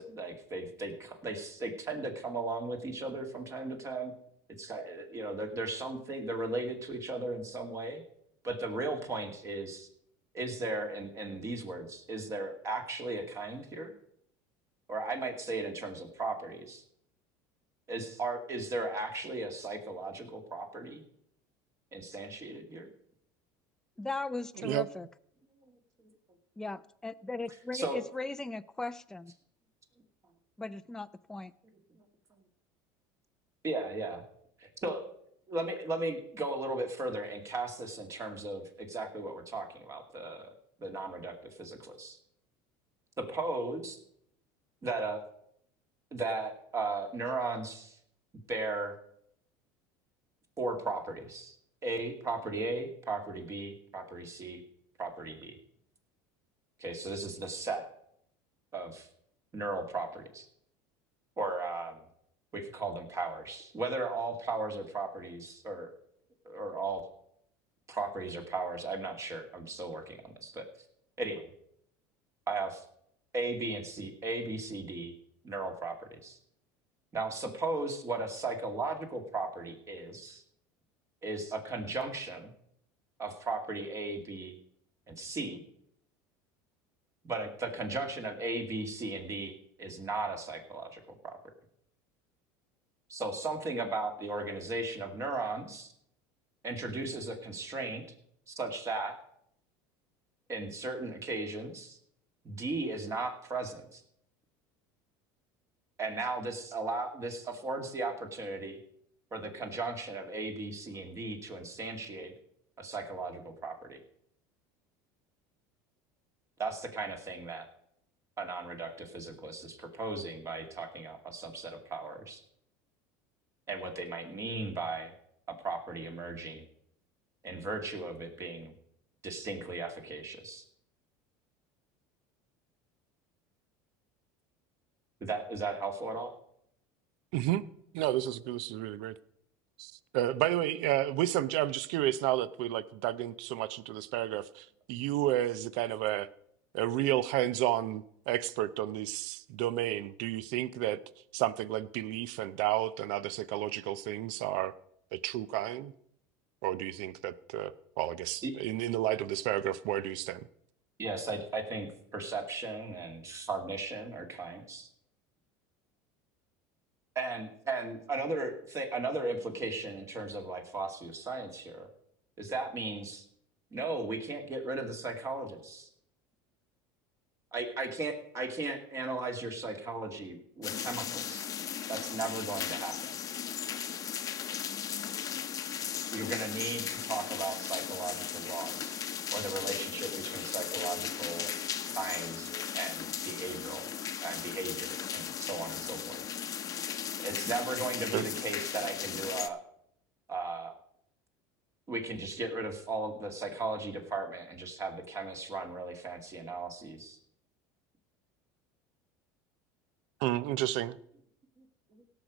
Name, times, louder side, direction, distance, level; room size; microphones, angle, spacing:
voice 1, 0.0-4.1 4.6-8.0 8.4-9.9 10.3-13.9 14.9-16.8 17.9-21.0 21.9-22.9 25.6-25.7 26.0-26.1 27.7-28.0 32.0-32.1 33.6-34.2 34.6-35.1 35.5-40.5 40.8-42.2 43.2-44.0 44.8-45.2 46.1-48.0 48.5-48.9 50.6-51.6 51.8-54.6 55.0-55.6 56.8-57.9 58.7-59.1 59.5-60.5 61.4-62.0 62.5-65.9 66.4-67.0 67.9-70.7 71.2-71.5 72.5-72.8 73.3-75.1 75.4-76.4 77.1-80.4 81.2-82.5 83.2-84.6 85.1-85.6 87.2-89.5 89.8-91.4 93.1-95.9 96.6-98.0 98.5-99.2 100.5-102.0 102.4-104.0 106.0-108.8 109.3-112.3 112.8-114.0 116.6-117.7 118.4-122.4 123.7-125.1 125.6-126.6 127.4-128.7 129.2-130.6 135.2-136.3 158.4-158.5 161.0-164.9 167.2-171.9 172.4-173.2 173.7-175.9 177.5-181.5 181.9-183.2 186.1-189.0 189.3-191.5 191.9-193.9 194.2-196.2 197.2-199.6 200.3-200.8 201.9-207.2, right 3 dB, 30° right, 2.4 m, -36 dB
voice 2, 24.0-25.1 26.6-29.3 30.6-31.5, left 3 dB, 5° left, 0.4 m, -38 dB
voice 3, 137.3-137.6 137.9-139.2 139.8-146.3 146.7-151.0 151.3-154.7 155.1-155.9 156.6-160.5 198.1-198.2 210.2-210.9, right 14 dB, 70° right, 0.6 m, -31 dB
sound 1, 180.6-199.5, left 9 dB, 35° left, 0.8 m, -37 dB
17.0 x 6.7 x 5.1 m
supercardioid pair, 100°, 10 cm